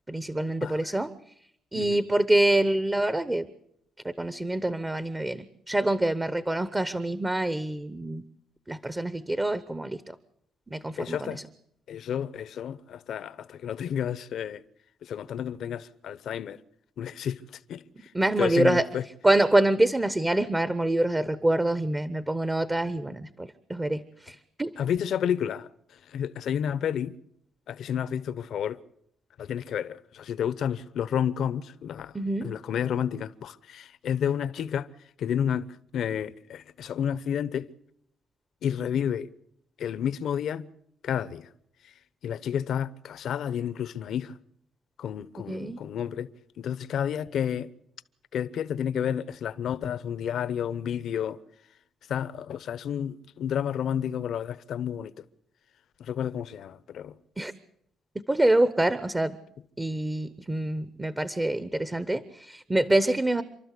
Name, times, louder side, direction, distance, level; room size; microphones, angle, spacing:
voice 1, 0.1-1.1 1.7-3.5 4.0-8.2 8.7-10.1 10.7-11.4 18.1-18.9 19.2-24.7 32.1-32.5 45.5-45.8 57.4-57.5 58.3-59.4 59.8-63.4, right 1 dB, 15° right, 1.0 m, -26 dB
voice 2, 0.6-1.0 1.8-2.0 11.0-11.4 11.9-14.6 15.0-16.6 17.0-18.1 18.4-19.0 24.8-25.7 26.0-27.2 27.7-28.8 29.4-34.9 35.2-37.7 38.6-39.3 39.8-40.7 41.0-41.5 41.8-41.9 42.2-44.4 45.0-46.3 46.6-47.7 48.3-51.4 52.1-55.2 56.0-57.2, left 9 dB, 70° left, 0.9 m, -31 dB
29.0 x 12.5 x 8.3 m
cardioid pair, 90°, 0 cm